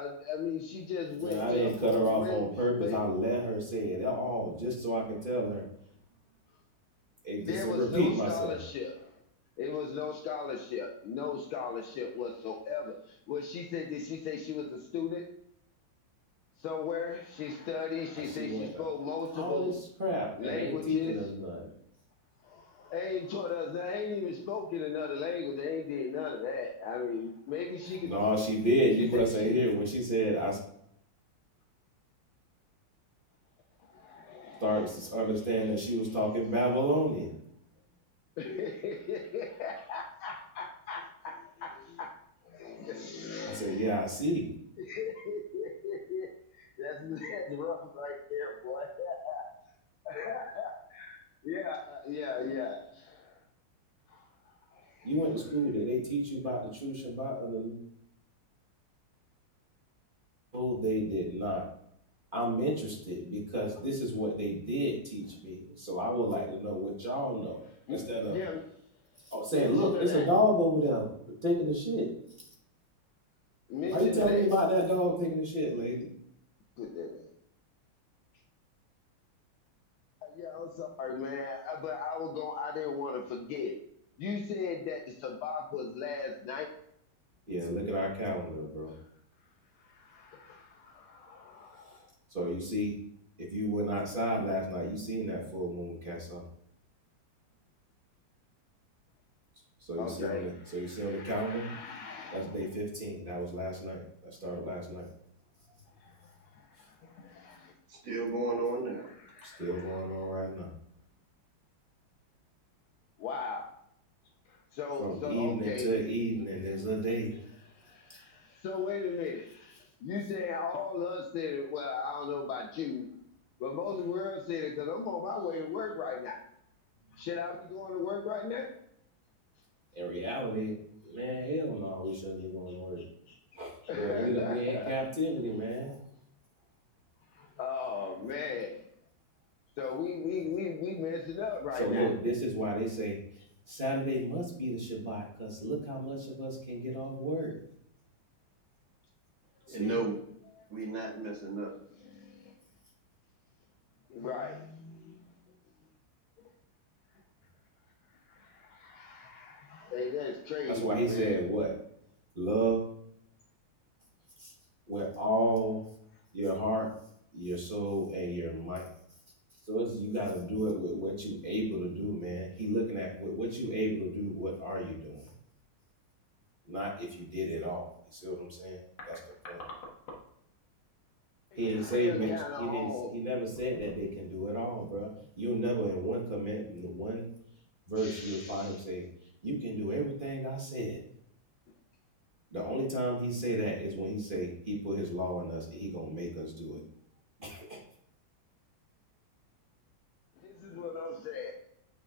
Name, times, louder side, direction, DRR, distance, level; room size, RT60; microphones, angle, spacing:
voice 1, 0.0-2.5 2.8-3.0 7.4-9.2 9.6-15.2 16.6-19.7 20.4-21.2 22.4-28.2 29.0-29.6 33.8-34.9 38.4-42.1 42.4-43.9 44.8-46.3 46.5-49.4 50.0-53.4 54.1-54.2 54.7-55.1 67.9-68.0 68.3-68.6 69.5-70.2 73.7-74.4 76.8-77.3 80.2-83.7 84.2-86.7 88.9-89.0 89.8-92.1 100.0-102.6 106.0-107.7 109.4-110.0 113.2-113.7 114.5-115.9 117.7-123.1 123.6-126.4 127.1-128.7 132.1-132.2 132.7-133.3 133.8-134.9 137.3-138.9 139.8-142.1 149.8-149.9 150.6-150.7 152.2-152.5 154.1-155.4 158.3-161.4 181.5-183.2 188.0-188.8 200.4-201.5, left 6 dB, 85° left, 1 dB, 1.5 m, -37 dB
voice 2, 1.2-5.7 7.2-8.6 18.2-18.9 19.3-21.7 28.0-30.6 34.6-37.3 43.5-44.5 55.0-57.8 60.5-61.6 62.3-67.6 67.9-68.4 69.3-71.1 71.4-72.1 72.4-72.5 73.9-76.1 87.5-88.9 92.3-92.9 93.4-96.4 99.8-101.7 102.3-105.1 109.4-110.7 115.0-117.4 118.1-118.2 129.9-130.8 131.0-133.0 133.6-136.0 141.7-143.2 143.7-147.6 149.7-150.0 160.7-161.7 162.3-162.8 164.4-164.5 164.9-165.8 166.3-166.9 167.3-168.8 169.7-175.3 176.7-179.2 179.5-179.6 181.6-185.1 185.4-187.3 187.9-189.0 189.4-191.0 192.5-196.8 197.4-197.8, equal, 30° right, -3 dB, 1.0 m, -32 dB
voice 3, 107.9-109.1 149.7-150.2 150.7-151.7, right 3 dB, 60° right, -3 dB, 2.4 m, -34 dB
sound 1, 173.5-173.8 174.1-174.2 174.9-175.4 178.4-178.5 178.7-180.5 180.7-180.9 181.6-181.9 182.4-182.6 183.4-184.3 184.5-184.6, left 2 dB, 65° left, 1.9 m, -49 dB
8.4 x 5.0 x 2.3 m, 0.72 s
omnidirectional pair, 2.3 m